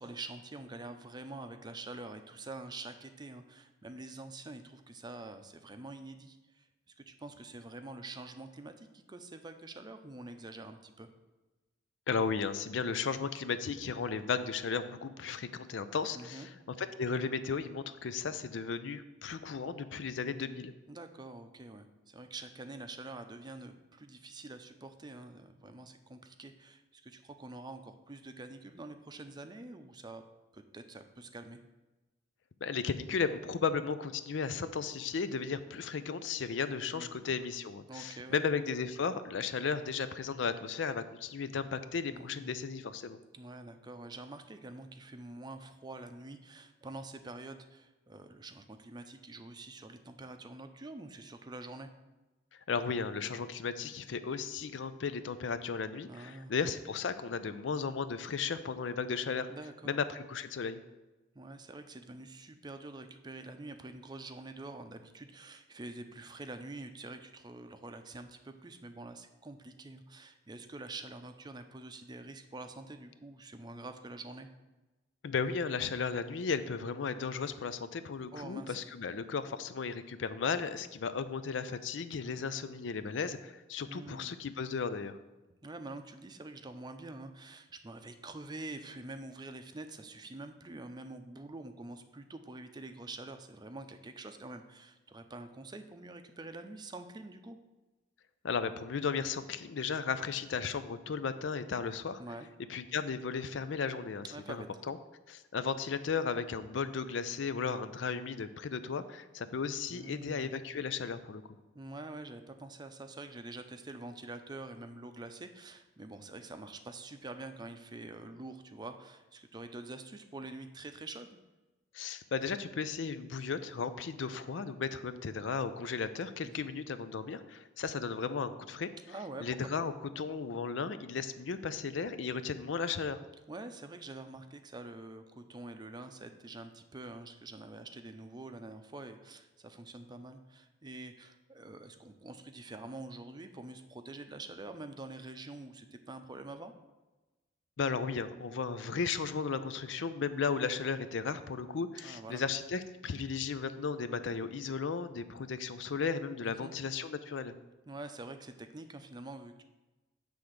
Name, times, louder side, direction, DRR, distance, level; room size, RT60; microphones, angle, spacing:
voice 1, 0.0-11.1 16.1-16.5 20.9-30.2 30.5-31.6 36.9-37.2 37.9-38.4 42.1-42.7 43.3-51.9 56.1-56.6 59.5-60.0 61.3-74.5 78.3-78.7 82.2-82.9 83.9-84.4 85.6-97.6 102.2-102.5 104.3-104.7 109.9-110.5 111.7-121.4 126.4-126.7 129.1-129.5 129.8-129.9 133.5-146.7 152.0-152.4 156.4-156.7 157.9-159.6, right 2 dB, 25° right, 8 dB, 0.5 m, -46 dB
voice 2, 12.1-16.5 16.8-20.7 32.6-43.2 52.7-59.5 59.8-60.8 75.2-85.2 98.4-102.2 102.7-105.0 105.3-111.4 121.9-128.9 129.4-133.2 147.8-157.6, left 5 dB, 90° left, 12 dB, 0.5 m, -35 dB
7.7 x 3.5 x 6.5 m, 1.1 s
head